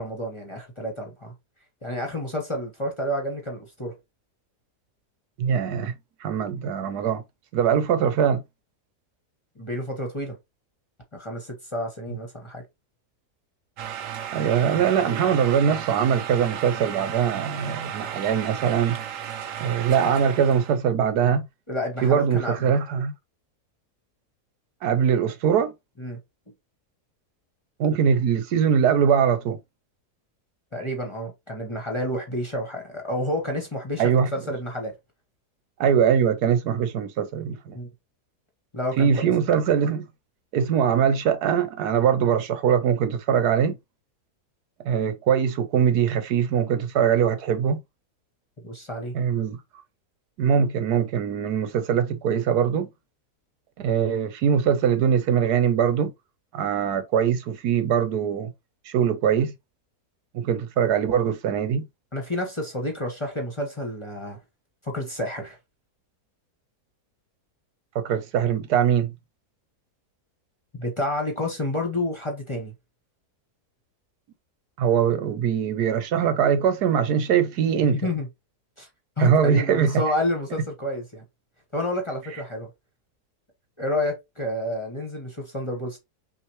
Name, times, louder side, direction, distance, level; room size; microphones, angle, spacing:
voice 1, 0.0-1.3 1.8-4.0 9.5-10.4 11.1-12.6 21.7-22.7 26.0-26.2 30.7-34.9 37.7-37.9 38.7-39.3 48.6-49.1 62.1-64.4 64.8-65.6 70.7-72.7 77.9-78.3 78.8-78.9 79.2-81.2 81.7-82.7 83.8-86.0, left 1 dB, 20° left, 1.1 m, -29 dB
voice 2, 5.4-5.9 6.2-7.2 7.5-8.4 14.3-19.0 19.6-21.5 22.0-23.1 24.8-25.7 27.8-29.6 34.0-34.3 35.8-37.8 39.0-40.1 40.5-43.8 44.8-47.8 49.1-49.6 50.4-52.9 53.8-56.1 56.5-58.5 58.9-59.5 60.3-61.8 67.9-69.1 74.8-78.0 79.2-79.9, right 8 dB, 80° right, 1.3 m, -22 dB
sound 1, 13.8-20.8, right 9 dB, 65° right, 0.9 m, -34 dB
6.2 x 2.7 x 3.0 m
omnidirectional pair, 1.7 m